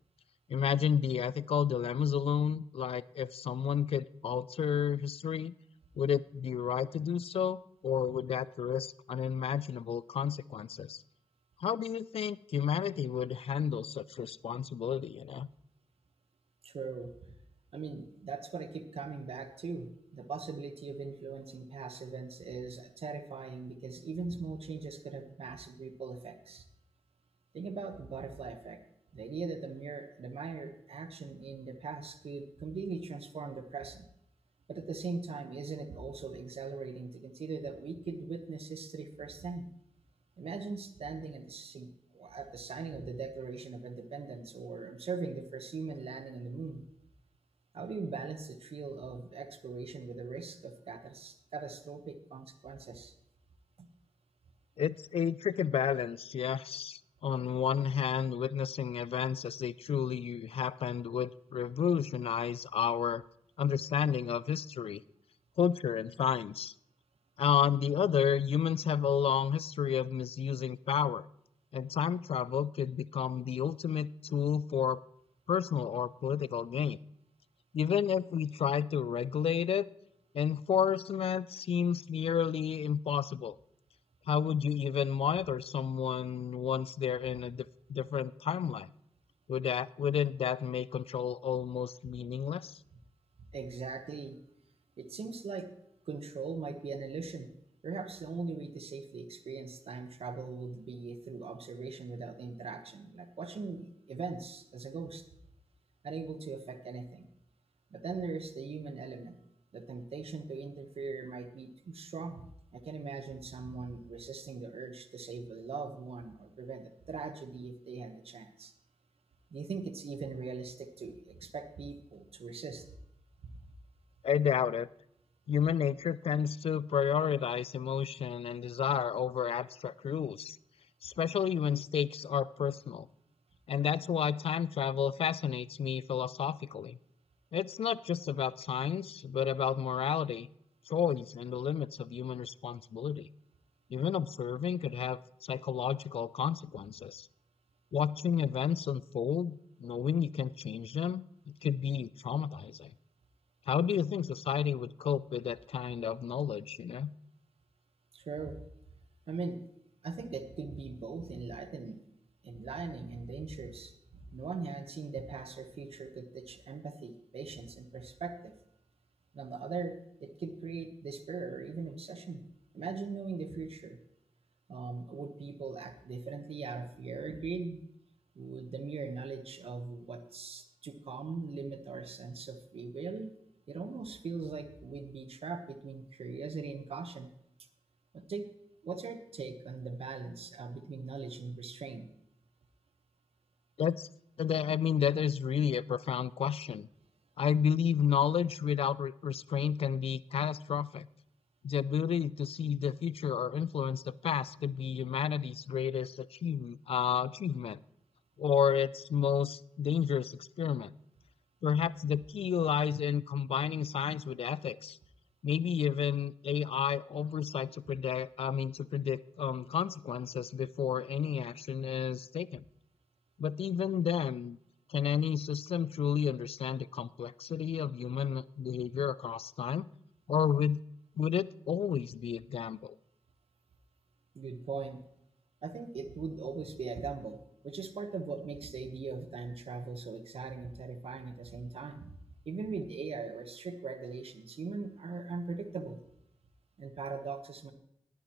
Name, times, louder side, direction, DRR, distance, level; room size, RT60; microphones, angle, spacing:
voice 1, 0.5-5.5 6.0-11.0 11.6-15.5 54.8-63.2 63.6-65.0 65.6-66.7 67.4-71.3 71.7-75.0 75.5-77.0 77.7-79.9 80.3-83.6 84.3-88.9 89.5-92.7 124.2-124.9 125.5-130.6 131.0-133.1 133.7-137.0 137.5-140.5 140.9-143.3 143.9-147.3 147.9-152.9 153.7-157.1 193.8-194.1 194.4-196.9 197.4-201.1 201.6-207.8 208.4-210.9 211.6-215.0 215.4-222.6 223.4-224.6 224.9-229.9 230.3-230.8 231.2-233.0, left 8 dB, 70° left, 21 dB, 0.3 m, -31 dB
voice 2, 16.6-17.1 17.7-26.6 27.5-28.8 29.1-34.0 34.7-39.7 40.4-46.8 47.7-53.1 53.8-53.9 93.5-94.4 95.0-95.7 96.1-97.5 97.8-105.2 106.0-107.3 107.9-109.4 109.7-112.5 112.7-118.7 119.5-122.8 123.4-123.6 158.1-158.6 159.3-159.6 160.0-162.0 162.4-168.5 169.3-172.4 172.7-174.0 174.7-177.8 178.3-183.3 183.7-187.3 188.1-188.5 188.8-192.1 234.3-235.0 235.6-237.4 237.6-242.1 242.4-246.0 246.8-247.7, right 4 dB, 75° right, 9 dB, 1.1 m, -41 dB
19.0 x 9.1 x 3.0 m, 0.75 s
cardioid pair, 40°, 10 cm